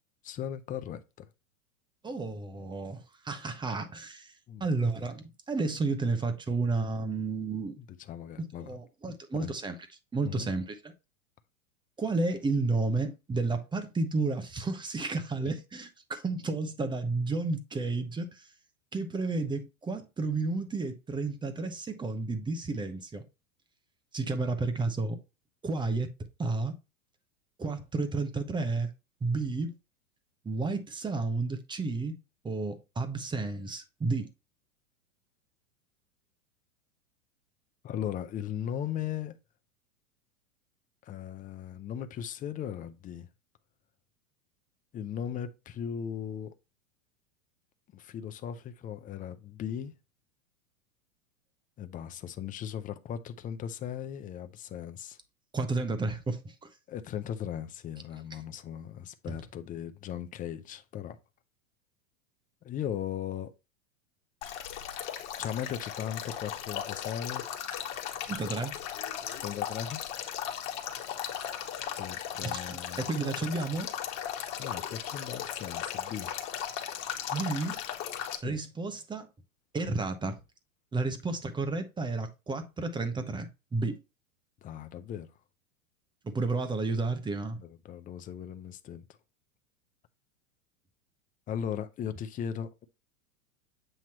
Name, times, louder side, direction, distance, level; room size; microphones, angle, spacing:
voice 1, 0.2-1.3 4.5-4.7 7.8-8.8 9.1-9.5 10.2-10.5 37.8-39.3 41.0-43.3 44.9-46.5 47.9-49.9 51.8-55.2 56.9-61.2 62.6-63.5 65.4-67.4 69.4-70.0 72.0-73.0 74.6-76.3 78.4-78.6 84.6-85.3 87.5-89.0 91.5-92.9, left 9 dB, 20° left, 0.6 m, -38 dB
voice 2, 2.0-4.3 4.6-7.8 8.4-9.8 10.1-10.9 12.0-18.5 18.9-23.2 24.1-25.2 25.6-26.1 26.4-26.8 27.6-28.9 29.2-29.7 30.4-32.2 32.4-34.3 55.5-56.5 59.3-59.4 68.3-68.8 72.4-73.9 77.3-77.8 78.4-79.3 79.7-80.4 80.9-84.0 86.2-87.6, right 3 dB, 10° right, 0.9 m, -31 dB
Male speech man speaking / Stream / Trickle dribble, 64.4-78.4, left 10 dB, 55° left, 1.4 m, -37 dB
7.9 x 3.0 x 4.3 m
hypercardioid pair, 115°, 42 cm